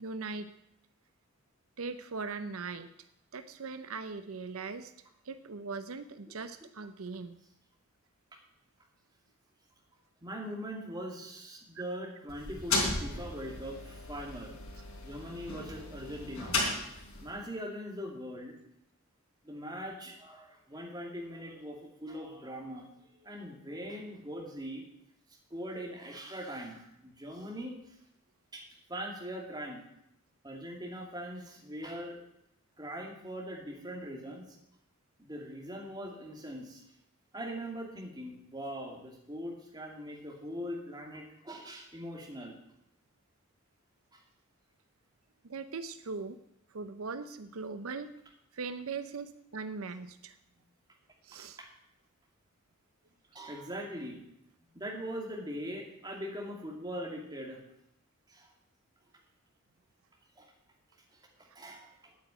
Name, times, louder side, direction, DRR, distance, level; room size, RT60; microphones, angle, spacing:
voice 1, 0.0-0.5 1.8-2.9 3.3-4.9 5.2-7.4 45.4-46.4 46.7-48.1 48.5-50.4 51.2-51.6 53.3-53.4, right 4 dB, 80° right, 11 dB, 0.7 m, -40 dB
voice 2, 10.2-14.6 15.0-16.6 17.2-18.5 19.4-24.8 25.5-28.0 28.5-29.8 30.4-32.2 32.8-34.6 35.2-36.8 37.3-42.5 44.1-44.2 51.6-51.7 53.3-54.2 54.7-57.6 58.3-58.5 60.4-60.5 61.1-61.2 61.5-62.0, equal, 20° right, -1 dB, 2.5 m, -41 dB
ceramics kiln, 12.3-17.4, left 3 dB, 85° left, 3.9 m, -35 dB
9.2 x 8.9 x 8.9 m, 0.80 s
head